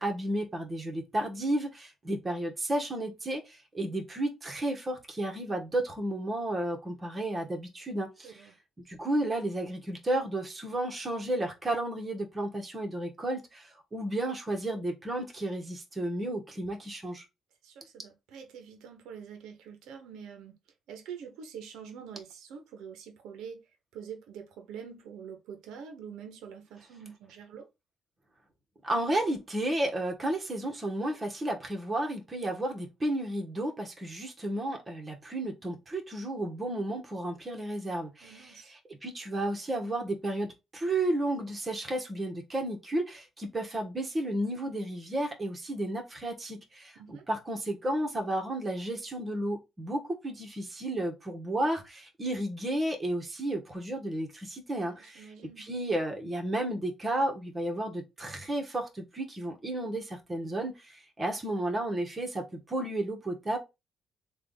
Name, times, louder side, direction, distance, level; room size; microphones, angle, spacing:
voice 1, 0.0-8.5 8.9-17.2 28.8-63.6, right 1 dB, 25° right, 1.2 m, -32 dB
voice 2, 17.6-20.6 20.9-23.6 23.9-27.7 38.2-38.7 47.0-47.2 54.8-55.7, right 7 dB, 90° right, 0.8 m, -45 dB
3.4 x 2.4 x 3.9 m
cardioid pair, 90°, 0 cm